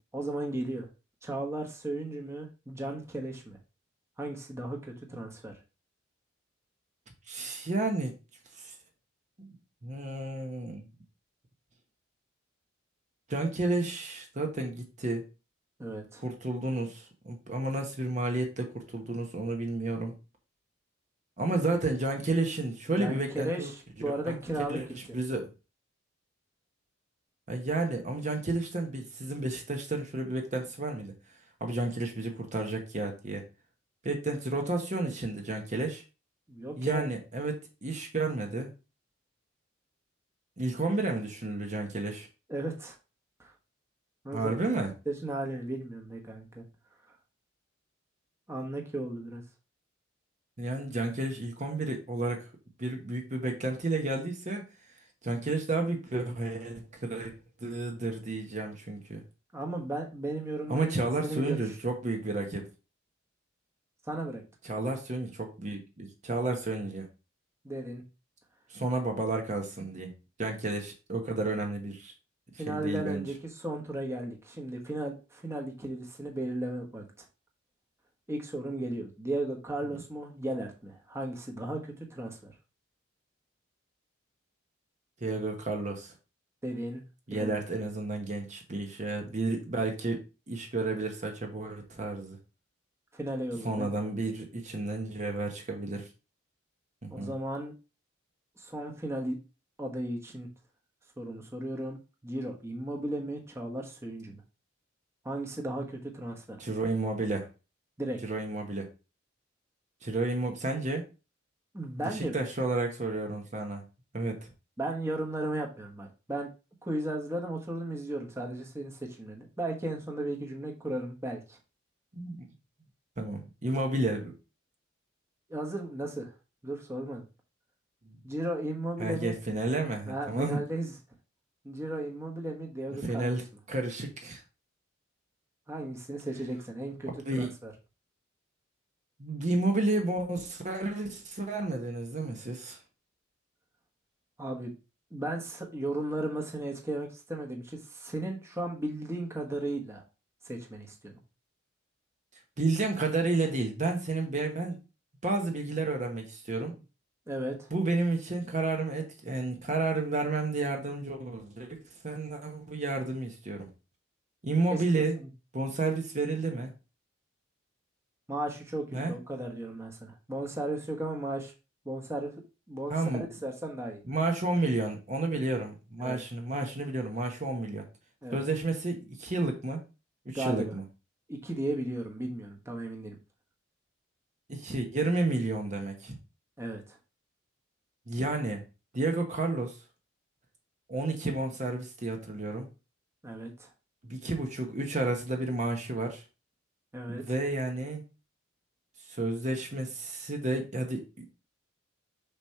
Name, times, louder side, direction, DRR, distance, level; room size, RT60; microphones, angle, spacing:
voice 1, 0.1-0.9 1.2-3.6 4.2-5.5 15.8-16.2 23.0-24.8 25.1-25.2 36.5-37.1 42.5-43.0 43.4-43.5 44.2-44.5 45.1-46.6 47.1-47.2 48.5-49.4 59.5-61.8 64.0-64.4 67.6-68.0 72.6-77.0 78.3-82.5 86.6-87.0 87.3-87.6 93.1-93.9 97.1-97.7 98.6-99.4 99.8-100.5 101.2-104.4 105.2-106.6 108.0-108.2 111.7-112.4 114.8-116.5 116.8-121.6 125.5-126.3 126.6-127.2 128.2-129.3 129.7-130.9 131.6-133.4 135.7-137.7 144.4-144.7 145.1-150.0 150.4-151.1 156.7-156.8 157.3-157.7 164.7-164.8 165.2-165.3 168.3-171.5 171.8-172.3 172.7-173.0 173.4-174.0 176.0-176.2 178.2-178.4 180.3-180.7 181.3-183.2 186.6-187.0 193.2-193.7 196.9-197.2, right 1 dB, 15° right, 1 dB, 1.1 m, -35 dB
voice 2, 7.3-8.1 8.5-8.7 9.4-9.5 9.8-10.8 13.3-15.2 16.2-20.1 21.4-23.7 24.3-24.9 25.1-25.5 27.5-31.1 31.6-33.4 34.0-36.0 36.8-38.7 40.6-42.3 44.3-44.9 50.6-52.5 52.8-54.6 55.2-59.2 60.7-62.6 64.6-67.1 68.7-70.1 70.4-72.1 72.5-73.2 85.2-86.1 87.3-92.4 93.6-96.1 97.0-97.3 106.6-107.5 108.2-108.9 110.0-111.1 112.1-113.8 114.1-114.5 122.1-122.5 123.2-124.3 129.0-130.6 133.0-133.4 133.7-134.4 137.3-137.5 139.2-142.8 152.6-154.8 155.2-156.7 157.7-163.7 164.4-165.2 165.5-166.7 168.9-169.1 172.9-173.2 174.1-177.8 178.3-179.8 180.2-180.8 184.5-186.2 188.1-188.6 188.9-189.8 190.9-192.7 194.0-196.2 197.1-198.0 199.0-201.3, right 2 dB, 40° right, 3 dB, 1.0 m, -31 dB
6.8 x 3.0 x 5.7 m, 0.31 s
head